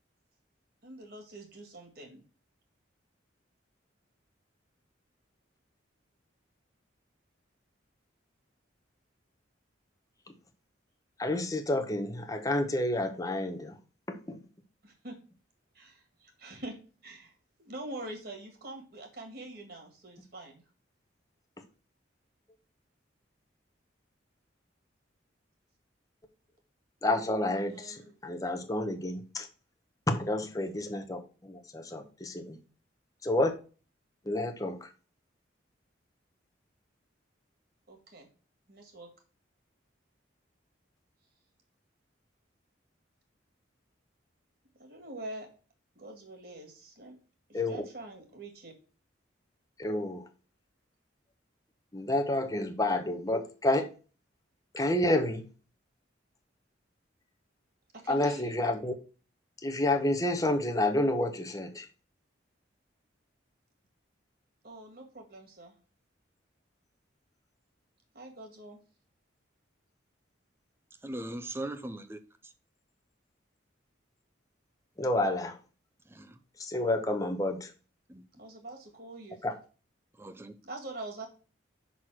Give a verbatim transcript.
When the Lord says do something, Are you still talking? I can't hear you at my end. don't worry, sir. You've come. I can hear you now, so it's fine. That's all I heard, Um, and it has gone again. I just pray this network will mess us up this evening. So what? The network. okay. Network. I don't know where God's will is. Let- Should I Ew, try and reach him? ew. Network is bad, though, but can can you hear me? I can hear Honestly, if you you. have been if you have been saying something, I don't know what you said. Oh, no problem, sir. Hi, God's will. Hello, sorry for my lateness. No, Allah. Yeah. Still welcome on board. I was about to call you. Okay. Oh, thank That's what I was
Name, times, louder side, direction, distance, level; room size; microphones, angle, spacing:
voice 1, 0.8-2.2 14.8-15.2 15.7-16.8 17.0-17.3 17.6-20.6 27.7-28.0 37.9-38.3 38.7-39.1 44.8-45.5 46.0-47.2 47.5-48.7 57.9-58.5 64.6-65.7 68.1-68.8 78.4-79.4 80.6-81.3, right 1 dB, 55° right, 2.0 m, -44 dB
voice 2, 11.2-13.8 14.1-14.4 21.6-21.7 27.0-29.5 30.1-32.6 33.2-33.6 34.2-34.9 47.5-47.9 49.8-50.3 51.9-53.9 54.7-55.5 58.1-58.9 59.6-61.9 75.0-75.6 76.5-77.7 79.4-79.5, left 1 dB, 20° left, 0.8 m, -30 dB
voice 3, 71.0-72.5 76.1-76.4 78.1-78.2 80.2-80.6, right 1 dB, 15° right, 0.4 m, -40 dB
6.1 x 4.1 x 6.2 m
head